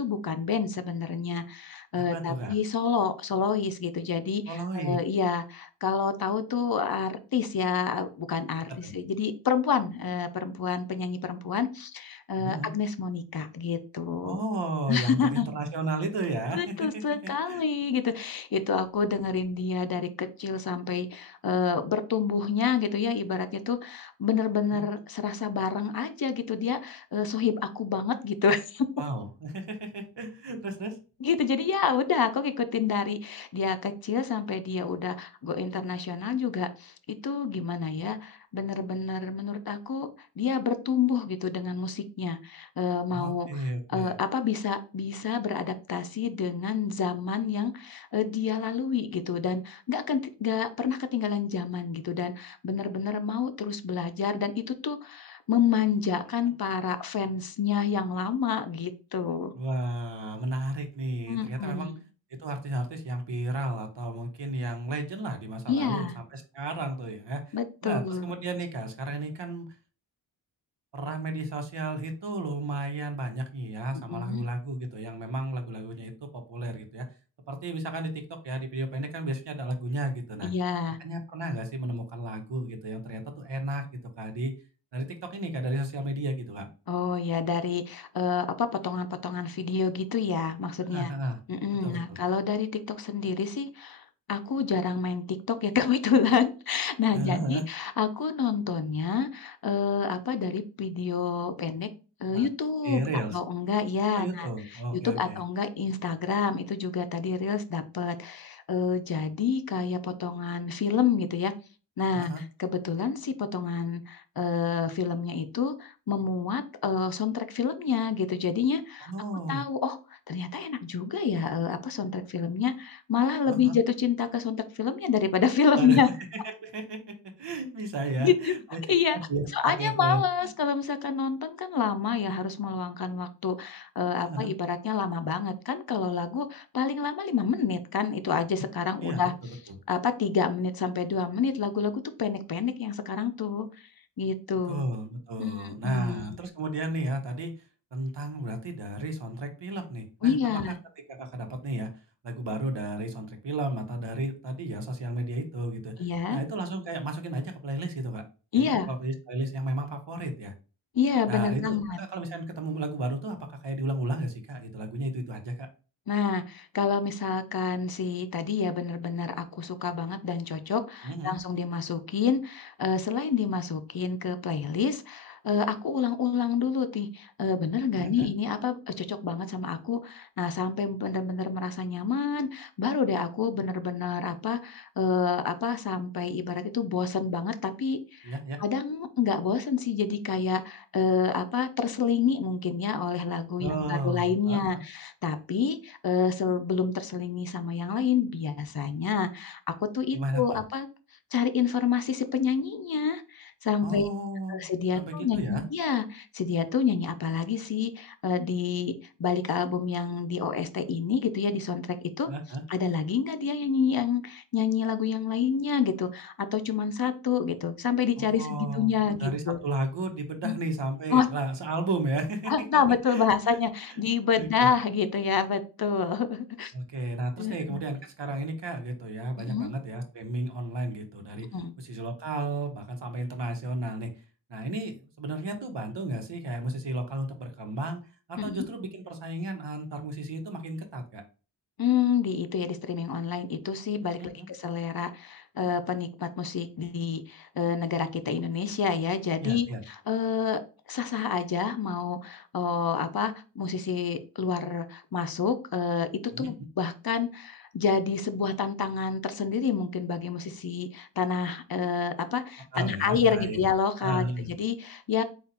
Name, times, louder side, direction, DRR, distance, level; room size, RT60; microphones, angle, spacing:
voice 1, 0.0-14.4 14.9-15.5 16.5-28.9 31.2-40.1 40.4-43.5 43.9-59.5 61.3-62.0 65.7-66.2 67.5-68.3 73.9-74.4 80.4-81.0 86.9-91.1 91.5-101.9 102.2-103.1 103.3-104.5 104.9-111.5 112.0-112.3 112.6-119.1 119.5-120.0 120.3-126.1 128.2-128.5 128.9-129.2 129.5-139.3 139.9-143.7 144.2-144.8 145.4-146.4 150.2-150.7 156.0-156.4 158.5-158.9 160.9-162.0 166.1-200.9 201.3-204.1 204.5-212.3 212.7-219.6 220.4-220.6 221.1-221.3 222.5-226.7 227.4-227.8 229.4-229.7 231.5-231.7 238.4-238.7 241.8-250.6 250.9-265.2, left 6 dB, 50° left, 11 dB, 0.7 m, -28 dB
voice 2, 2.0-2.5 4.5-5.0 8.7-8.9 12.4-12.7 14.2-17.6 24.7-24.8 29.0-31.0 43.1-44.1 59.5-61.9 62.4-67.6 67.8-69.7 70.9-77.1 77.5-80.5 81.0-84.5 84.9-86.7 90.8-91.4 91.8-92.0 97.1-97.6 102.3-102.5 102.8-103.4 104.1-105.4 112.1-112.4 119.0-119.6 123.5-123.7 125.7-126.0 126.3-128.8 129.1-130.2 134.2-134.5 139.0-139.8 144.7-147.5 147.9-150.4 150.7-150.8 151.1-151.9 152.2-155.9 156.3-158.2 158.5-160.5 161.3-165.7 171.0-171.3 178.0-178.3 188.2-188.6 193.6-194.8 200.1-200.6 203.8-204.6 204.9-205.6 212.3-212.6 218.2-222.5 223.1-223.6 223.9-224.0 224.3-224.7 226.7-231.5 231.8-234.1 234.5-238.0 238.3-241.2 244.2-244.5 249.4-249.8 256.3-256.5 262.7-263.7 264.0-264.5, right 1 dB, 65° right, 6 dB, 1.0 m, -33 dB
4.1 x 2.5 x 3.9 m, 0.34 s
cardioid pair, 45°, 45 cm